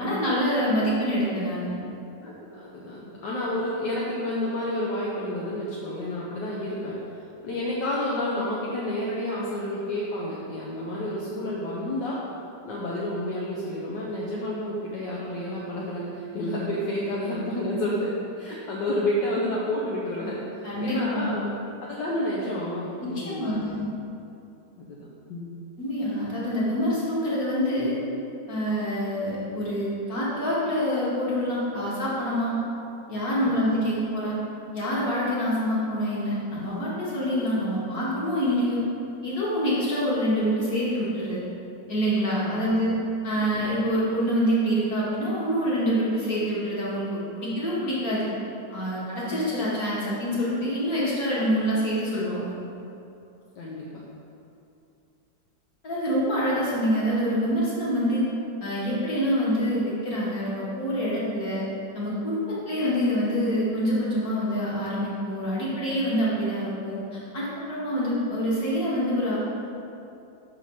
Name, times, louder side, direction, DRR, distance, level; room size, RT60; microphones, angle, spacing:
voice 1, 0.0-1.8 20.6-21.4 23.0-23.8 25.8-28.0 28.5-32.5 33.1-34.3 34.7-38.8 39.2-41.4 41.9-42.9 43.2-48.3 48.7-52.5 55.8-58.3 58.6-61.6 61.9-69.4, equal, 50° left, -8 dB, 2.4 m, -26 dB
voice 2, 2.2-12.2 12.6-20.4 20.8-21.5 21.8-23.7 24.8-25.5 33.5-33.6 42.4-42.8 53.6-54.0, left 1 dB, 75° left, -5 dB, 1.5 m, -30 dB
6.2 x 5.6 x 5.7 m, 2.7 s
omnidirectional pair, 1.9 m